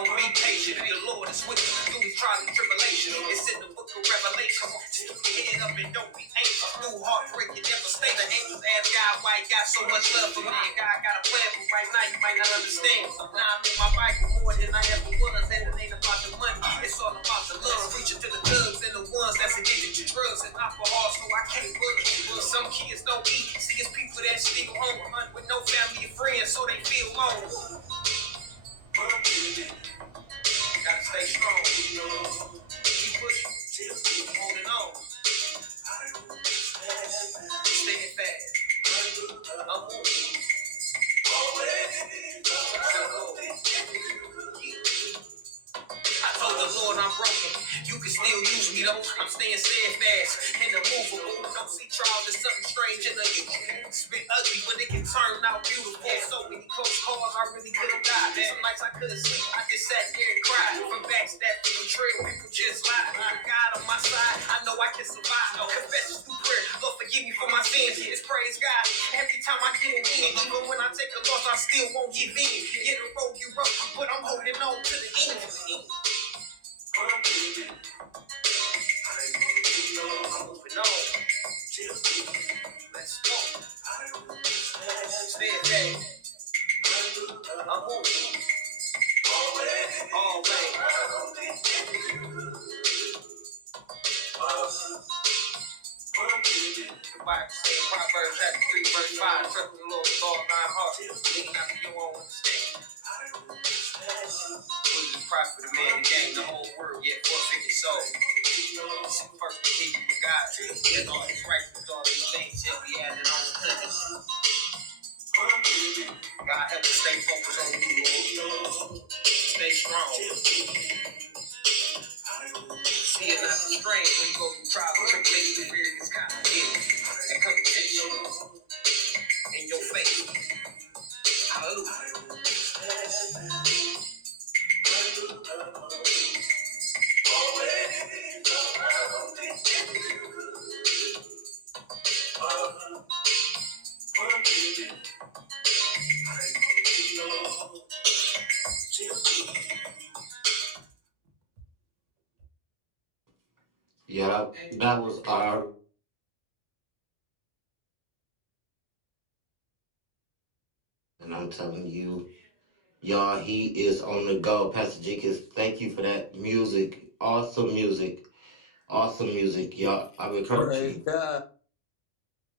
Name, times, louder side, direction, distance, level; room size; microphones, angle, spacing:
voice 1, 0.0-150.8, right 6 dB, 80° right, 1.0 m, -28 dB
sound 1, 13.8-33.4, equal, 55° right, 1.0 m, -34 dB
voice 2, 154.1-155.7 161.2-162.2 163.0-166.9 167.2-168.1 168.4-170.7, right 2 dB, 20° right, 0.7 m, -28 dB
voice 3, 170.6-171.4, left 7 dB, 90° left, 0.9 m, -28 dB
2.4 x 2.2 x 3.0 m
omnidirectional pair, 1.2 m